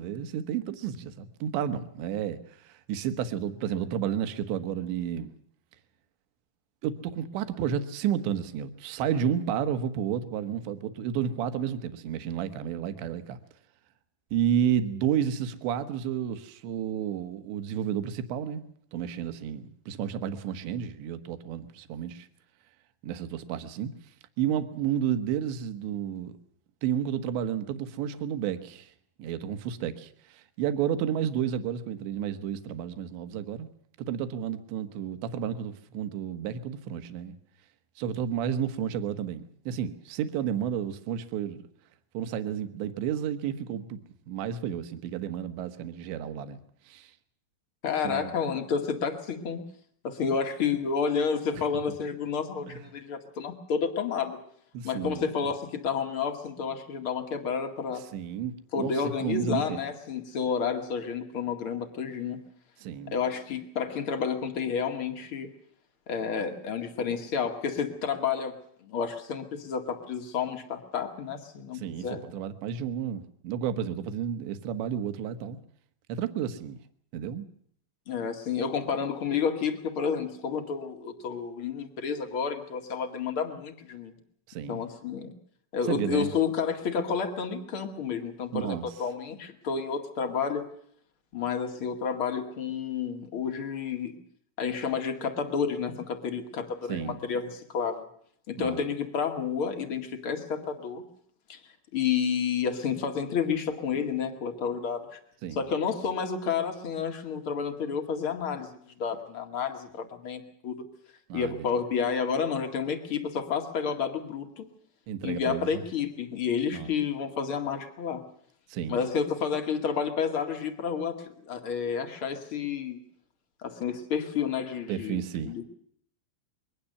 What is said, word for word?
Você tem todos os dias, sabe? Não para, não. É. E você tá assim, eu tô, por exemplo, eu tô trabalhando, acho que eu tô agora ali. Eu tô com quatro projetos simultâneos, assim. Eu saio de um, paro, eu vou pro outro, paro de um, paro pro outro. Eu tô em quatro ao mesmo tempo, assim, mexendo lá e cá, lá e cá, lá e cá. E dois desses quatro eu sou o desenvolvedor principal, né? Tô mexendo, assim, principalmente na parte do front-end, e eu tô atuando principalmente nessas duas partes, assim. E uma, um do- deles, do, tem um que eu tô trabalhando tanto no front quanto no back. E aí eu tô com full stack. E agora eu tô em mais dois agora, que eu entrei em mais dois trabalhos mais novos agora, que eu também tô atuando tanto, tá trabalhando quanto, quanto back quanto front, né? Só que eu tô mais no front agora também. E assim, sempre tem uma demanda, os fronts foram, foram sair das em- da empresa e quem ficou por- mais foi eu, assim, peguei a demanda basicamente geral lá, né? Caraca, É, mano, então você tá assim com. Assim, eu acho que olhando, você falando assim, eu digo, nossa, a rotina dele já tá toda toda tomada. Mas como você sim, falou assim que tá home office, então eu acho que já dá uma quebrada pra sim, poder nossa, economiza muito organizar, né? tempo. Assim, seu horário, sua agenda, o cronograma todinho. Eu Sim, acho que para quem trabalha com T I realmente é, é um diferencial, porque você trabalha, eu acho que você não precisa estar preso só a uma startup, né? Se não sim, você quiser. trabalha com mais de uma. Não, igual, por exemplo, eu tô fazendo esse trabalho e o outro lá e tal. É tranquilo assim, entendeu? É, assim, eu comparando comigo aqui, porque, por exemplo, como eu tô, eu tô em uma empresa agora, então assim, ela demanda muito de mim. Então, Sim. assim, Você vê, eu, eu sou né? o cara que fica coletando em campo mesmo. Então, por exemplo, Nossa. atualmente estou em outro trabalho, mas assim, eu trabalho com, hoje, a gente chama de catadores, né? São cateri- catadores de Sim. material reciclável. Então, eu tenho que Não. ir para a rua, identificar esse catador, e assim fazer entrevista com ele, né, coletar os dados. Só que eu Sim. não sou mais o cara assim, antes no trabalho anterior fazer análise dos dados, né, análise, tratamento, tudo. Ia Ah, para o Power entendi. B I, agora não, já tenho uma equipe, eu só faço pegar o dado bruto, Entrega pra enviar para eles, a né? equipe e eles Não. que vão fazer a mágica lá. Mas Sim. assim, eu estou fazendo aquele trabalho pesado de ir para a rua é, achar esse assim esse perfil, né, de, Perfil em de, si. de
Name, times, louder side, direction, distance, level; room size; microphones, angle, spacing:
voice 1, 0.0-5.3 6.8-13.4 14.3-18.6 18.9-22.3 23.0-23.9 24.4-26.3 26.8-28.9 29.2-33.7 34.0-37.3 38.0-41.6 42.1-44.0 44.3-46.6 46.9-47.1 48.0-48.3 52.7-52.8 54.7-55.3 58.1-58.9 59.2-59.8 62.8-63.1 71.7-75.6 76.1-76.8 77.1-77.5 84.5-84.8 85.9-86.3 88.5-88.9 96.9-97.2 98.6-98.8 105.4-105.6 111.3-111.7 115.1-115.8 116.7-116.9 118.7-119.0 124.9-125.6, right 9 dB, 70° right, 3.4 m, -31 dB
voice 2, 47.8-49.6 50.0-54.4 54.8-58.0 58.7-62.4 63.1-65.5 66.1-72.2 78.1-84.1 84.7-85.3 85.7-90.6 91.3-94.2 94.6-98.1 98.5-101.0 101.5-105.2 105.5-110.9 111.3-114.7 115.2-118.2 118.9-123.0 123.6-125.6, left 6 dB, 50° left, 1.7 m, -30 dB
22.5 x 19.0 x 6.8 m
omnidirectional pair, 5.9 m